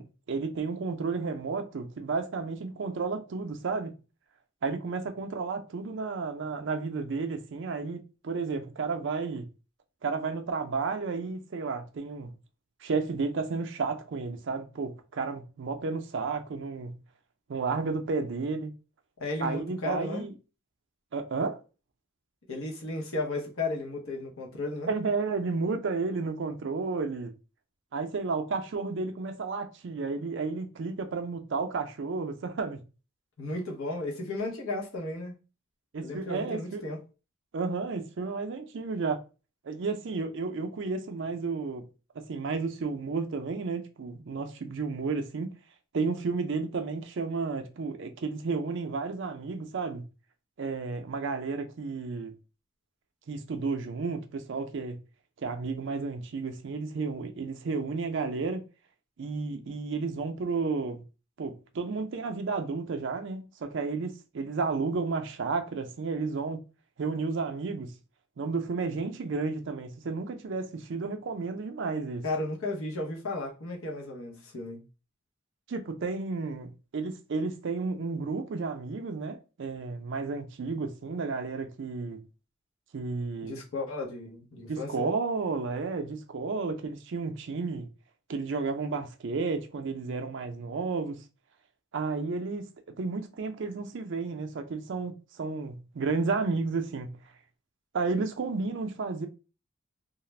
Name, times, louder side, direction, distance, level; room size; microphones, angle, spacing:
voice 1, 0.0-3.9 4.6-9.5 10.0-12.3 12.8-17.0 17.5-18.7 19.4-20.3 21.1-21.6 24.9-27.4 27.9-32.8 35.9-36.8 37.5-39.2 39.6-41.9 42.2-45.5 45.9-50.0 50.6-52.3 53.3-55.0 55.4-58.7 59.2-61.0 61.4-66.6 67.0-68.0 68.4-72.2 75.7-82.2 82.9-83.6 84.7-87.9 88.3-91.2 91.9-92.7 93.0-97.2 97.9-99.3, right 4 dB, 60° right, 0.4 m, -32 dB
voice 2, 19.2-20.3 22.5-24.9 33.4-35.3 36.0-37.0 72.2-74.8 83.4-85.1, left 2 dB, 85° left, 0.8 m, -34 dB
2.3 x 2.1 x 3.1 m
head